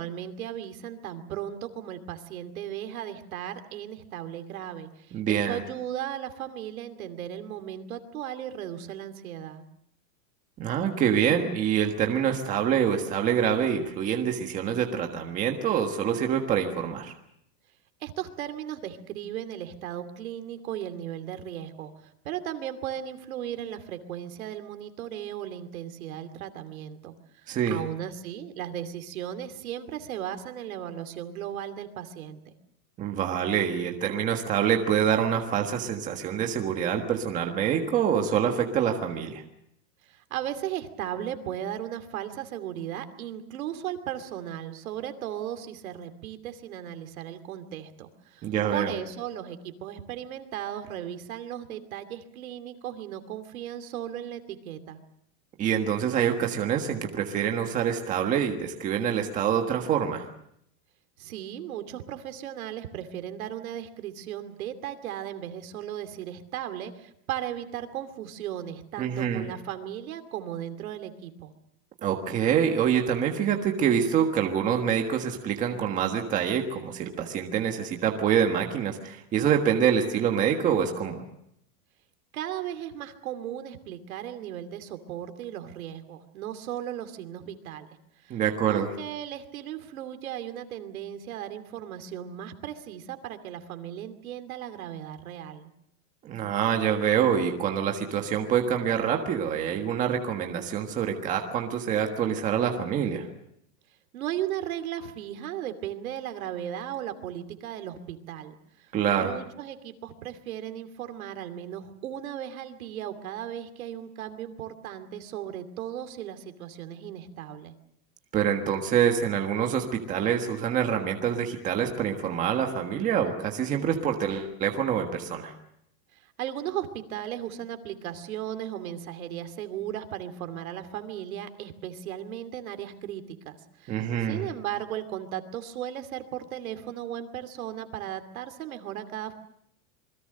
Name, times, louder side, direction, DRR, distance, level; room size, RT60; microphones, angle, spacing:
voice 1, 0.0-9.6 18.0-27.1 27.7-32.5 40.0-55.0 61.2-71.5 82.3-87.9 88.2-88.4 88.7-95.7 104.1-117.7 126.1-139.3, right 11 dB, 70° right, 8 dB, 2.7 m, -36 dB
voice 2, 5.1-5.6 10.6-17.1 27.5-27.8 33.0-39.4 48.4-48.9 55.6-60.3 69.0-69.4 72.0-81.2 88.3-88.9 96.2-103.3 108.9-109.3 118.3-125.5 133.9-134.5, right 8 dB, 15° right, 3 dB, 1.5 m, -26 dB
27.5 x 21.5 x 6.6 m, 0.75 s
supercardioid pair, 175°, 43 cm